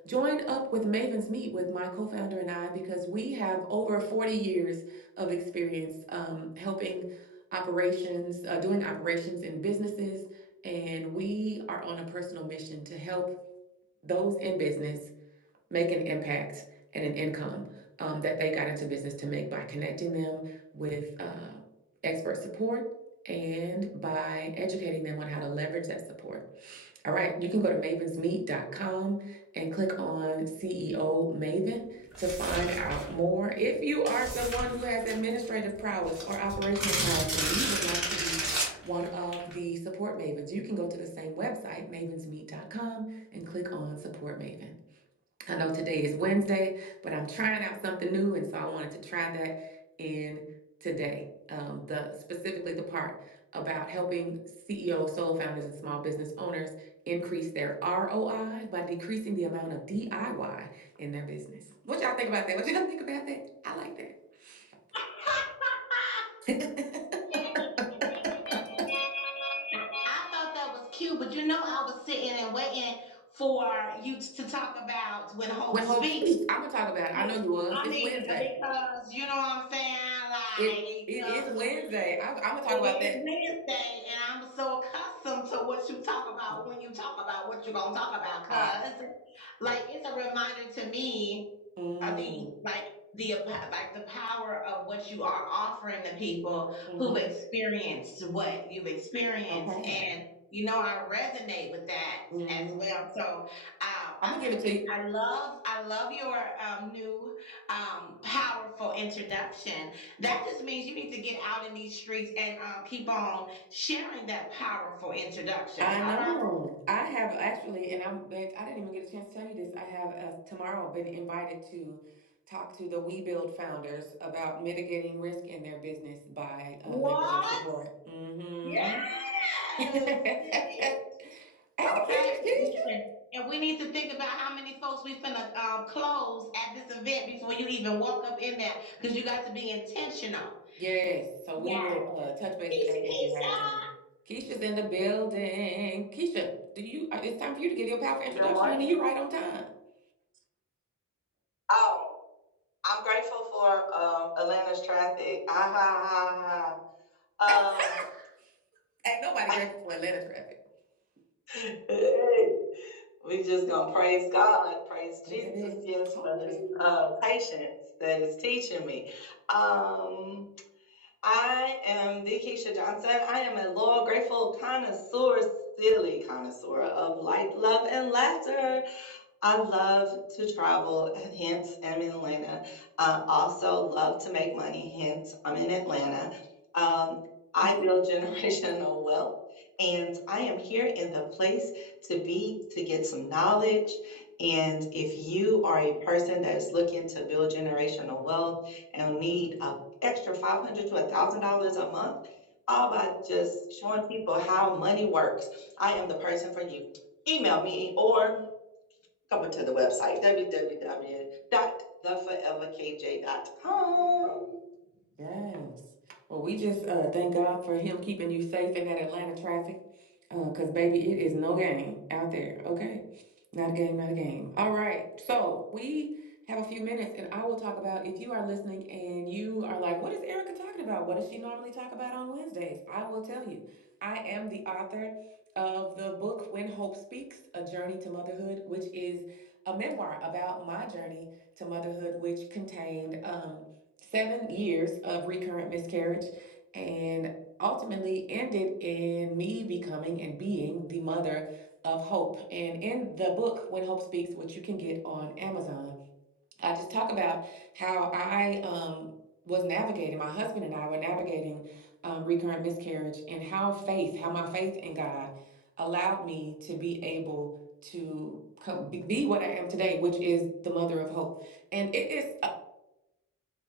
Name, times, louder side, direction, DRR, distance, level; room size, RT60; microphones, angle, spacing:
voice 1, 0.0-10.2 10.6-13.3 14.0-15.0 15.7-16.6 16.9-17.7 18.0-21.6 22.0-22.8 23.2-44.7 45.5-50.4 50.8-54.4 54.7-64.1 64.4-64.7 66.5-66.7 67.1-68.9 75.7-78.5 80.6-80.7 81.1-83.2 88.5-88.7 91.8-92.5 96.9-97.2 99.5-100.0 102.3-102.8 104.2-104.8 115.8-122.0 122.5-127.1 127.6-128.9 129.8-131.5 131.8-132.9 140.8-143.5 144.3-149.7 157.5-158.3 159.0-160.4 165.3-165.8 166.1-166.8 187.6-187.8 215.2-215.7 216.3-219.8 220.3-223.0 223.5-226.2 226.5-233.6 234.0-235.1 235.6-237.3 237.5-239.2 239.7-241.3 241.6-243.6 244.1-247.3 247.6-255.9 256.6-259.1 259.5-265.3 265.8-267.5 267.8-272.5, right 3 dB, 40° right, 3 dB, 0.4 m, -32 dB
sound 1, 32.1-33.1 34.1-35.4 35.8-35.9 36.0-39.5, right 1 dB, 5° right, 0.9 m, -32 dB
voice 2, 64.9-66.4 67.1-67.7 68.1-76.2 77.1-77.3 77.7-81.5 82.7-91.5 92.0-100.2 100.5-116.5 126.8-127.7 128.6-130.1 130.4-130.9 131.8-133.0 133.3-140.9 141.6-142.0 142.7-143.9, left 1 dB, 30° left, 1 dB, 0.6 m, -33 dB
voice 3, 148.4-148.7 151.7-152.1 152.8-156.8 157.4-157.8 159.5-159.6 161.5-167.7 168.0-170.5 171.2-175.4 175.8-186.4 186.7-187.2 187.5-189.3 189.8-199.7 200.0-202.1 202.7-206.8 207.3-208.4 209.3-211.2 211.5-211.7 212.0-214.6, left 2 dB, 75° left, 2 dB, 0.6 m, -28 dB
3.5 x 2.5 x 2.5 m, 0.87 s
head